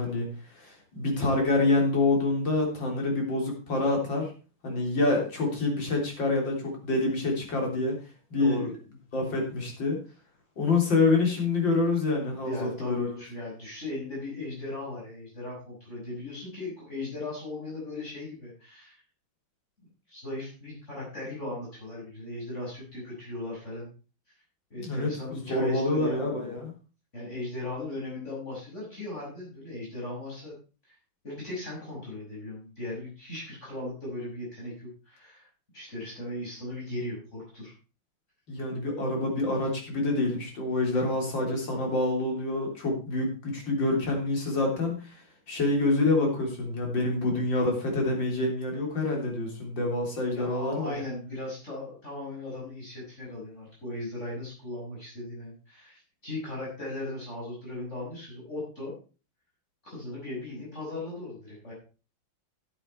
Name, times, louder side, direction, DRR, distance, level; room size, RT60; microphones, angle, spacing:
voice 1, 0.0-4.3 4.6-8.0 8.3-8.7 9.1-10.0 10.6-13.2 24.8-26.7 38.5-51.0, left 2 dB, 65° left, 1 dB, 4.2 m, -27 dB
voice 2, 8.4-9.0 12.4-19.0 20.1-23.9 24.7-26.6 27.1-30.6 31.2-35.5 35.7-37.7 49.6-49.7 50.3-58.9 59.8-61.7, left 2 dB, 35° left, -5 dB, 6.4 m, -37 dB
11.0 x 9.0 x 4.5 m, 0.35 s
omnidirectional pair, 2.2 m